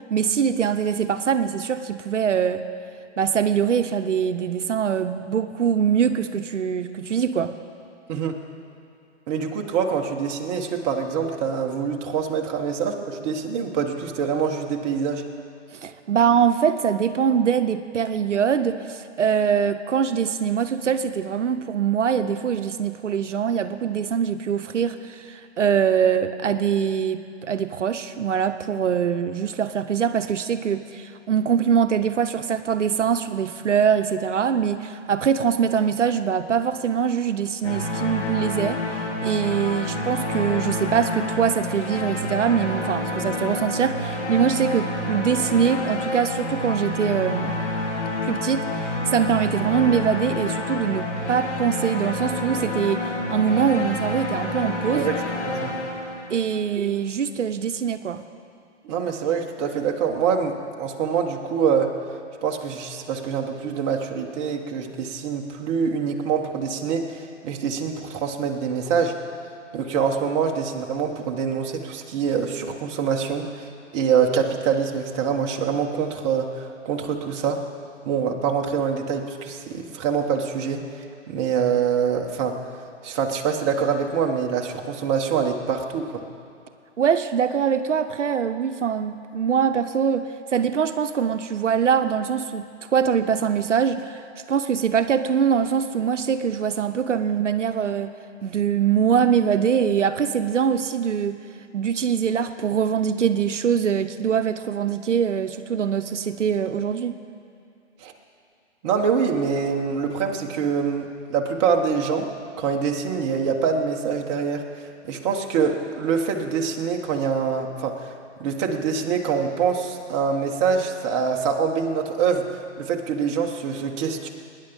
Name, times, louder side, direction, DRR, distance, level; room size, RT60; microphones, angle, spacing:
voice 1, 0.1-2.6 3.2-7.6 15.7-47.5 48.2-55.1 56.3-58.2 87.0-92.6 92.9-94.2 94.5-98.1 98.4-101.4 101.7-107.2, right 7 dB, 85° right, 9 dB, 0.8 m, -23 dB
voice 2, 9.3-15.2 54.9-55.8 58.8-61.9 62.4-69.1 69.7-73.7 73.9-77.6 78.0-80.8 81.3-82.6 83.0-86.2 108.0-108.1 108.8-112.3 112.6-118.1 118.4-122.5 122.8-124.3, right 6 dB, 25° right, 1 dB, 1.1 m, -25 dB
sound 1, 37.6-56.5, left 2 dB, 70° left, 3.6 m, -28 dB
19.5 x 10.0 x 5.2 m, 2.6 s
hypercardioid pair, 150°, 36 cm